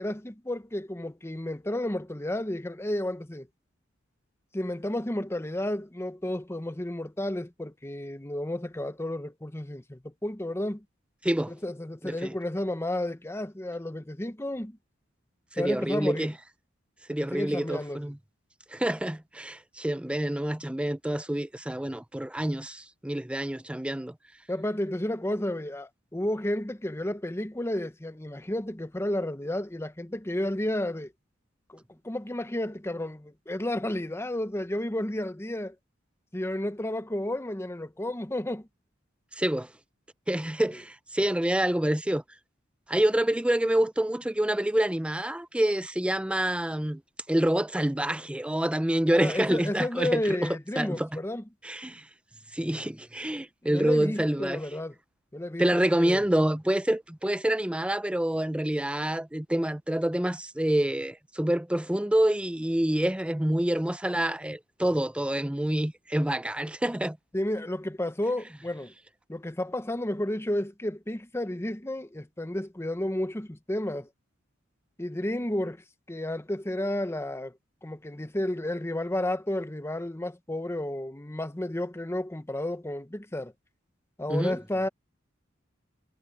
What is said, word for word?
era así porque como que inventaron la inmortalidad y dijeron, hey, aguántese. Si inventamos inmortalidad, no todos podemos ser inmortales porque nos vamos a acabar todos los recursos en cierto punto, ¿verdad? Sí, vos. Se, se, se dejan con esa mamada de que, ah, a los veinticinco... Sería horrible que... Sería horrible que todos fueran... Chambeen nomás, chambeen toda su vida, o sea, bueno, por años, miles de años chambeando. Aparte, te decía una cosa, güey, hubo gente que vio la película y decían, imagínate que fuera la realidad, y la gente que vive al día de... ¿Cómo que imagínate, cabrón? Es la realidad, o sea, yo vivo el día al día. Si hoy no trabajo hoy, mañana no como. Sí, pues. Sí, en realidad es algo parecido. Hay otra película que me gustó mucho, que es una película animada, que se llama El Robot Salvaje. Oh, también lloré ah, caleta con el Robot Salvaje. ¿Verdad? Sí, El yo Robot visto, Salvaje. La Te la recomiendo. Puede ser, puede ser animada, pero en realidad el tema, trata temas eh, súper profundos y, y es, es muy hermosa la eh, todo, todo es muy es bacán. Sí, mira, lo que pasó, bueno, lo que está pasando, mejor dicho, es que Pixar y Disney están descuidando mucho sus temas. Y DreamWorks, que antes era la, como quien dice, el, el rival barato, el rival más pobre o más mediocre, ¿no? Comparado con Pixar. Ahora uh-huh. está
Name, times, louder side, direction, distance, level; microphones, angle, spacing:
voice 1, 0.0-3.5 4.5-10.8 11.5-14.8 15.6-16.3 17.2-18.0 24.5-31.1 31.7-35.7 36.3-38.7 49.1-51.4 53.6-54.9 55.3-56.2 67.3-68.9 69.3-74.1 75.0-77.5 77.8-83.5 84.2-84.9, left 1 dB, 15° left, 0.9 m, -32 dB
voice 2, 12.0-12.3 15.6-16.3 17.1-18.1 18.7-24.1 39.4-39.7 40.3-42.2 42.9-47.0 47.3-50.5 50.8-51.1 51.6-52.0 52.5-54.6 55.6-67.2 84.3-84.6, right 1 dB, 5° right, 0.5 m, -27 dB
head